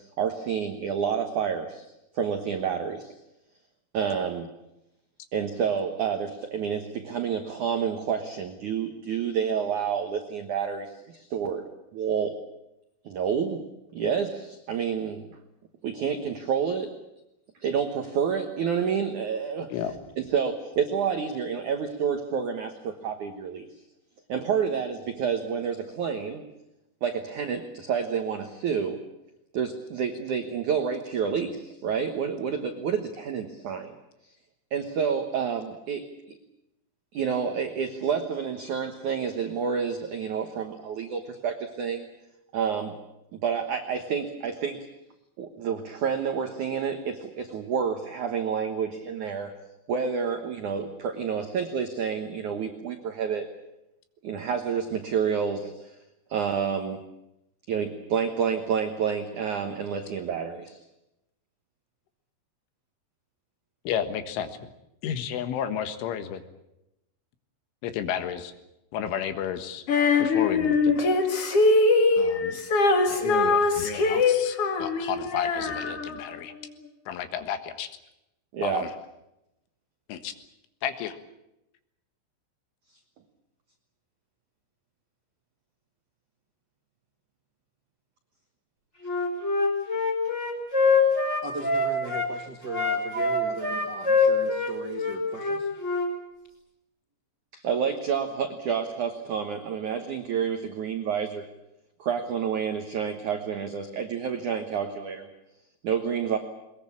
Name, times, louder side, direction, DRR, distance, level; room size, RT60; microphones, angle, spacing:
voice 1, 0.2-1.7 2.2-3.0 3.9-4.5 5.3-6.8 7.1-10.8 11.3-11.6 12.0-12.3 13.1-13.6 14.0-14.3 14.7-15.2 15.8-16.9 17.6-19.7 20.2-22.7 23.0-23.6 24.3-26.4 27.0-27.6 27.9-29.0 29.6-31.5 31.8-33.0 33.3-33.8 34.7-36.0 37.2-42.0 42.5-42.9 43.4-44.8 45.4-47.1 47.5-49.5 49.9-53.4 54.3-55.6 56.3-57.0 57.7-60.5 78.6-78.9 97.6-101.4 102.1-105.2 105.8-106.4, right 7 dB, 85° right, 6 dB, 1.7 m, -28 dB
voice 2, 63.9-64.5 65.0-66.4 67.8-68.5 68.9-69.8 70.2-71.1 72.2-72.6 73.1-76.5 77.1-77.9 78.6-78.9 80.1-80.3 80.8-81.2, left 9 dB, 75° left, 9 dB, 3.9 m, -32 dB
Female singing, 69.9-76.4, left 3 dB, 50° left, 1.7 m, -23 dB
Wind instrument woodwind instrument, 89.0-92.3 92.7-96.1, left 3 dB, 15° left, 4.2 m, -24 dB
voice 3, 91.4-95.7, right 3 dB, 60° right, 2 dB, 1.0 m, -38 dB
22.0 x 21.0 x 8.6 m, 0.88 s
omnidirectional pair, 5.7 m